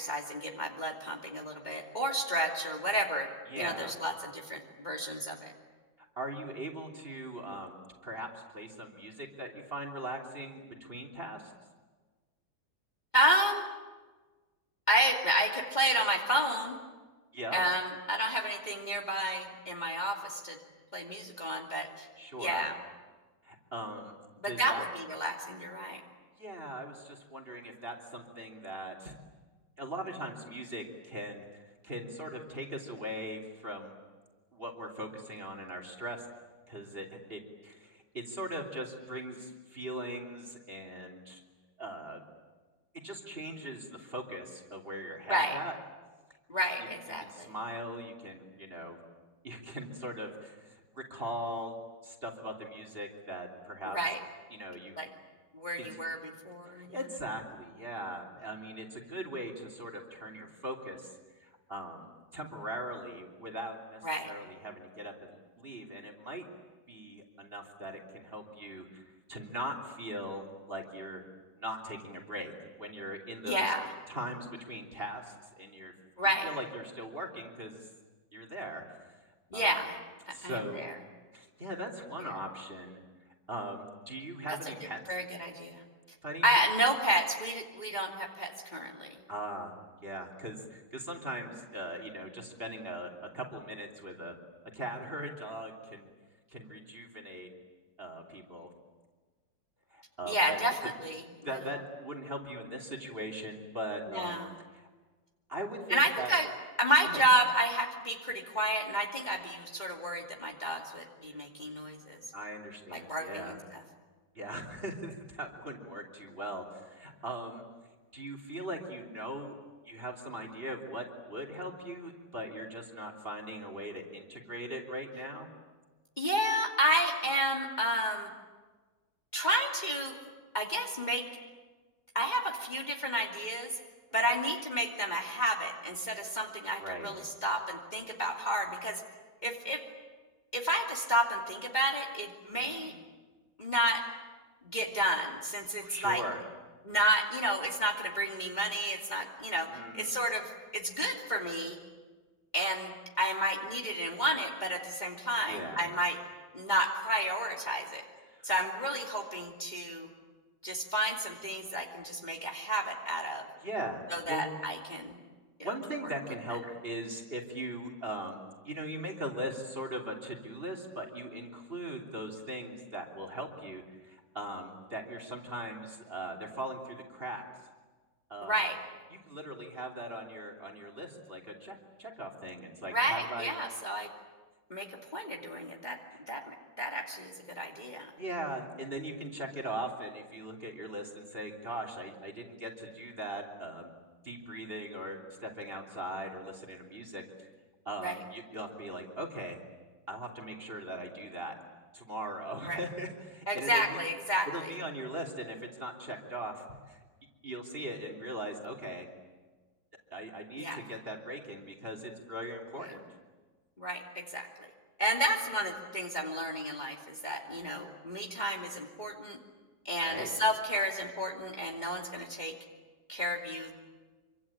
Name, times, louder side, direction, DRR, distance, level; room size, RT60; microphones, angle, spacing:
voice 1, 0.0-3.3 3.6-5.5 13.1-13.6 14.9-16.8 17.5-20.6 20.9-22.1 22.4-22.7 24.4-26.0 45.3-45.6 46.5-47.5 53.9-54.2 55.0-55.1 55.5-56.9 64.0-64.3 73.4-73.9 76.2-76.5 79.5-80.0 80.3-80.9 85.1-85.8 86.4-89.1 100.3-100.7 101.0-101.2 101.5-101.6 104.1-104.5 105.9-106.5 106.8-112.2 112.9-113.6 126.2-128.3 129.3-130.2 130.5-131.2 132.1-133.7 134.1-139.0 139.4-139.8 140.5-142.9 143.6-144.0 144.6-146.2 146.8-149.7 149.9-151.8 152.5-156.2 156.5-158.0 158.4-160.1 160.6-163.4 164.1-165.2 165.6-165.7 178.4-178.8 182.9-184.1 184.7-186.0 186.3-186.4 186.8-188.1 198.0-198.1 202.7-202.8 203.5-204.7 210.6-210.8 212.8-212.9 213.8-214.5 215.0-219.4 219.8-222.5 223.1-223.8, right 1 dB, 25° left, 0 dB, 2.6 m, -31 dB
voice 2, 3.5-3.9 6.2-7.8 8.0-11.5 17.3-17.6 22.2-22.7 23.4-24.2 24.4-24.9 26.4-29.1 29.8-31.5 31.8-33.9 34.5-36.3 36.7-41.4 41.8-42.2 43.0-45.7 46.8-46.9 47.2-49.0 49.4-51.8 52.0-54.0 54.5-54.9 55.8-56.0 56.8-61.1 61.4-66.4 66.9-69.0 69.3-71.3 71.6-72.5 72.8-73.7 74.1-75.9 76.4-77.8 78.3-79.0 79.5-79.8 80.3-80.8 81.3-83.0 83.5-85.0 86.2-86.7 89.3-89.7 90.0-94.4 94.7-96.1 96.5-97.5 98.0-98.7 99.9-100.6 101.4-104.4 104.7-104.9 105.5-106.3 107.0-107.2 111.3-111.5 112.3-113.6 114.4-117.6 118.1-119.6 119.9-125.5 134.1-134.3 136.8-137.1 142.5-143.0 145.8-146.4 149.7-150.2 155.5-155.8 158.3-158.5 163.6-164.5 165.6-177.4 178.3-178.7 179.1-183.5 186.1-186.2 188.2-193.9 194.2-197.5 197.9-199.6 200.1-201.6 201.9-204.0 204.5-207.0 207.4-209.1 210.1-213.0 220.0-220.3, right 1 dB, 30° right, 4 dB, 3.5 m, -40 dB
27.0 x 25.5 x 8.7 m, 1.3 s
omnidirectional pair, 2.0 m